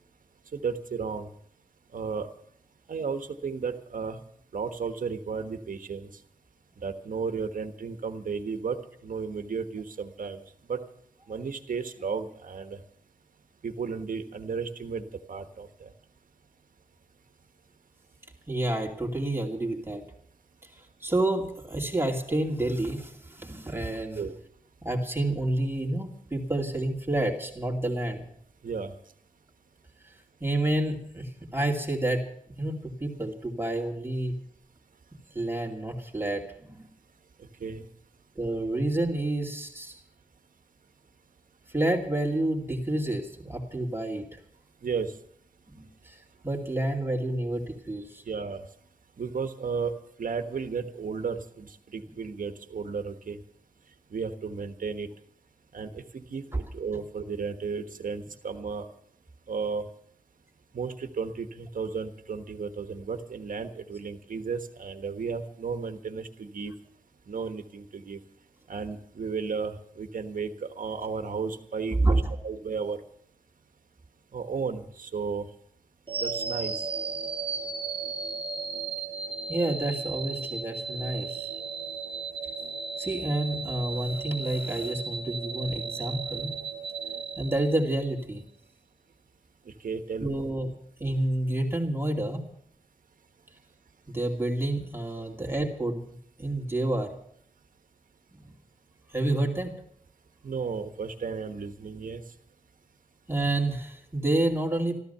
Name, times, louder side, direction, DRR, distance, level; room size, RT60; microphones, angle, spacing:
voice 1, 0.5-1.3 1.9-2.3 2.9-4.2 4.5-6.1 6.8-8.8 9.0-10.4 10.7-10.8 11.3-12.8 13.6-15.9 24.2-24.3 28.6-28.9 37.6-37.9 44.8-45.1 48.3-48.6 49.2-49.9 50.2-53.4 54.1-55.1 55.7-58.9 59.5-59.8 60.7-66.7 67.3-68.2 68.7-73.0 74.3-75.4 76.2-76.7 89.8-90.4 100.4-102.2, right 5 dB, 75° right, 8 dB, 1.3 m, -34 dB
voice 2, 18.5-20.0 20.7-24.2 24.8-28.3 30.0-30.1 30.4-32.2 32.6-34.4 35.3-36.9 38.4-40.0 41.7-44.4 45.7-48.2 56.5-56.6 71.9-72.3 79.5-81.5 83.0-86.6 87.4-88.4 90.2-90.7 91.0-92.4 94.1-97.1 98.3-98.5 99.1-99.7 103.3-104.9, right 1 dB, 15° right, 1 dB, 2.6 m, -29 dB
sound 1, 76.1-88.2, right 5 dB, 40° right, 1.0 m, -35 dB
14.0 x 13.5 x 6.8 m, 0.65 s
wide cardioid pair, 85°, 14 cm